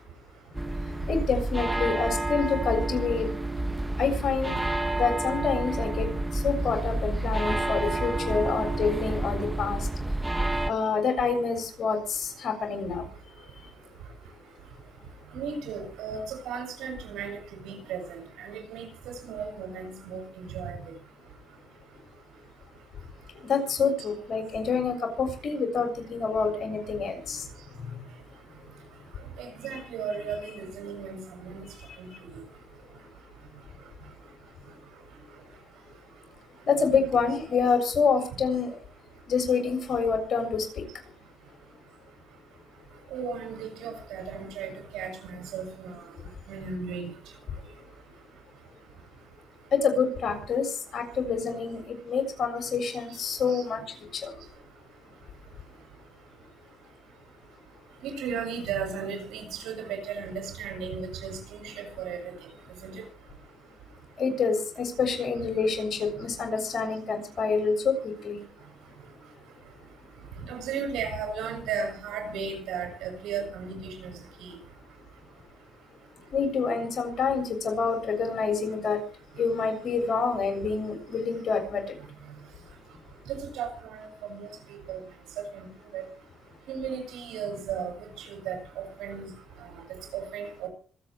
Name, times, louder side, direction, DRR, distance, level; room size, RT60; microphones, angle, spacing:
sound 1, 0.5-10.7, right 2 dB, 10° right, 1.0 m, -29 dB
voice 1, 1.1-3.3 4.0-4.5 4.9-9.9 10.6-13.1 23.4-27.4 27.8-28.0 36.7-38.8 39.3-40.8 49.7-53.8 54.1-54.3 64.2-68.4 76.3-79.0 79.4-82.0, left 5 dB, 55° left, 5 dB, 7.0 m, -27 dB
voice 2, 15.3-17.4 17.6-18.9 19.2-20.8 29.4-31.7 32.0-32.1 43.1-46.2 46.5-47.1 53.5-53.6 58.0-62.3 62.8-63.0 70.5-74.1 74.4-74.6 83.3-84.5 84.9-85.0 85.4-85.7 85.9-86.0 86.7-89.3 90.1-90.7, right 6 dB, 90° right, 4 dB, 7.6 m, -35 dB
26.0 x 9.0 x 4.7 m, 0.41 s
cardioid pair, 90°, 0 cm